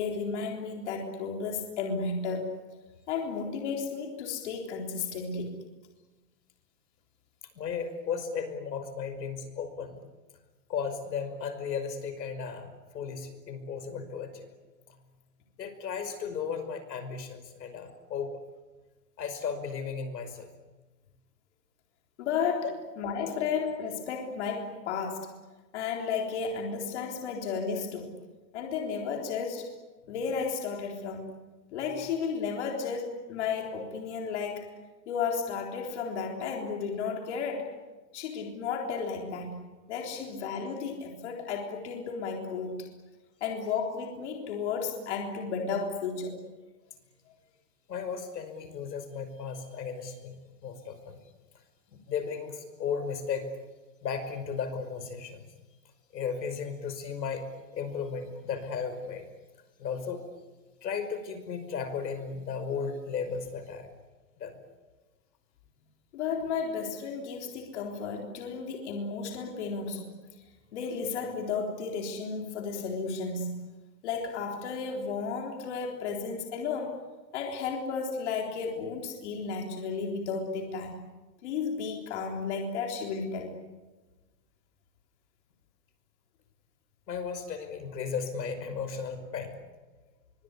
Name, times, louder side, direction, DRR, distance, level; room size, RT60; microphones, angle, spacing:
voice 1, 0.0-2.5 3.1-5.5 22.2-22.7 23.0-25.3 25.7-28.1 28.5-29.7 30.1-31.3 31.7-34.7 35.1-37.7 38.1-39.5 39.9-42.9 43.4-46.4 66.1-70.1 70.7-73.5 74.0-77.0 77.3-81.0 81.4-83.6, left 5 dB, 45° left, 2 dB, 3.8 m, -33 dB
voice 2, 7.6-10.1 10.7-12.7 12.9-14.5 15.6-18.3 19.2-20.5 22.6-22.7 47.9-51.2 52.1-53.5 54.0-55.5 56.1-57.5 57.7-59.2 59.8-60.2 60.8-63.9 64.4-64.6 87.1-89.5, left 6 dB, 85° left, 9 dB, 5.7 m, -35 dB
25.0 x 24.0 x 9.8 m, 1.2 s
supercardioid pair, 180°, 49 cm